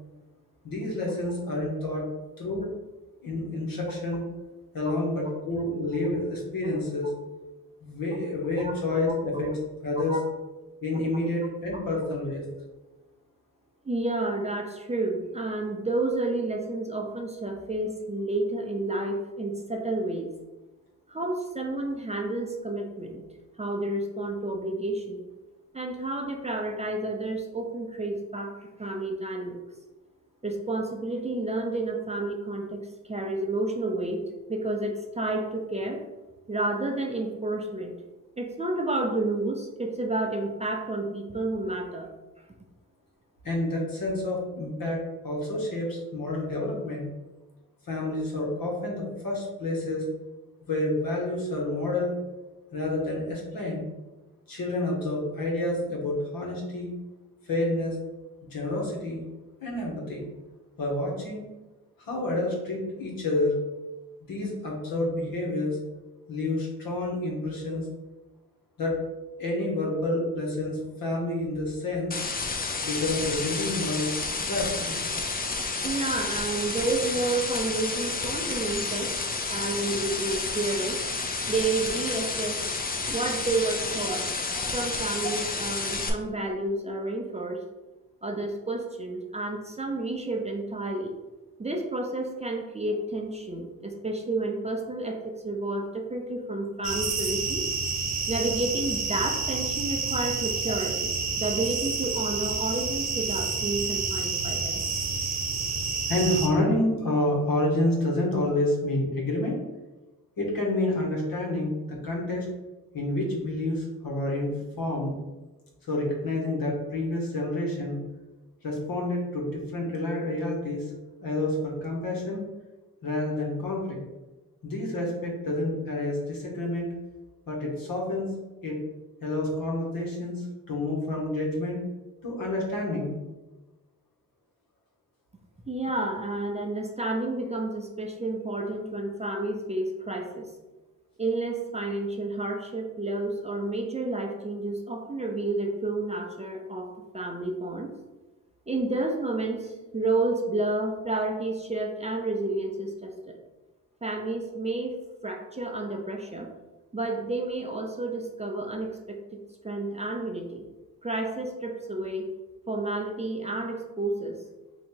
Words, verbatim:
These lessons aren't taught through in instruction alone, but through lived experiences where, where choice affects others in immediate and personal ways. Yeah, that's true. And those early lessons often surface later in life in subtle ways. How someone handles commitment, how they respond to obligation, and how they prioritize others often trace back to family dynamics. Responsibility learned in a family context carries emotional weight because it's tied to care rather than enforcement. It's not about the rules, it's about impact on people who matter. And that sense of impact also shapes moral development. Families are often the first places where values are modeled rather than explained. Children absorb ideas about honesty, fairness, generosity, and empathy by watching how adults treat each other. These observed behaviors leave strong impressions that any verbal presence, family in the sense, without reinforcing trust. Yeah, and those moral foundations continue intact as individuals grow. They reassess what they were taught. Some families and some values are reinforced, others questioned, and some reshaped entirely. This process can create tension, especially when personal ethics evolve differently from family traditions. Navigating that tension requires maturity, the ability to honor origins without being confined by them. And honoring uh, origins doesn't always mean agreement. It can mean understanding the context in which beliefs are informed. So, recognizing that previous generation responded to different reali- realities allows for compassion rather than conflict. This respect doesn't erase disagreement, but it softens it, allows conversations to move from judgment to understanding. Yeah, and understanding becomes especially important when families face crisis. Illness, financial hardship, loss, or major life changes often reveal the true nature of the family bonds. In those moments, roles blur, priorities shift, and resilience is tested. Families may fracture under pressure, but they may also discover unexpected strength and unity. Crisis strips away formality and exposes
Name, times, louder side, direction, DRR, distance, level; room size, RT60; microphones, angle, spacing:
voice 1, 0.6-2.1 2.4-2.7 3.2-4.2 4.7-7.1 7.8-9.5 9.8-10.2 10.8-12.5 43.4-47.1 47.9-50.1 50.6-52.1 52.7-53.9 54.5-56.9 57.5-58.0 58.5-59.2 59.6-60.3 60.8-61.4 62.0-63.6 64.2-65.8 66.3-67.9 68.8-69.0 69.4-72.2 72.8-74.1 74.5-75.0 106.1-109.6 110.4-112.5 112.9-115.1 115.9-118.0 118.6-120.9 121.2-122.4 123.0-124.0 124.6-126.9 127.5-128.3 128.6-128.8 129.2-131.8 132.2-133.2, left 2 dB, 75° left, -2 dB, 1.4 m, -29 dB
voice 2, 13.8-20.3 21.1-23.2 23.6-25.2 25.7-29.6 30.4-34.2 34.5-36.0 36.5-38.0 38.4-42.1 42.4-42.5 75.8-79.1 79.5-81.0 81.5-82.6 83.1-84.3 84.7-87.6 88.2-91.1 91.6-97.7 98.3-101.1 101.4-104.8 135.7-140.5 141.2-147.9 148.7-153.4 154.0-155.0 155.2-156.5 156.9-160.6 161.0-162.3 162.7-164.4, right 2 dB, 20° right, 1 dB, 0.5 m, -30 dB
sound 1, 72.1-86.1, left 3 dB, 25° left, 0.5 m, -30 dB
sound 2, 96.8-106.5, right 4 dB, 50° right, 0.9 m, -29 dB
3.8 x 2.8 x 4.4 m, 1.1 s
cardioid pair, 100°, 34 cm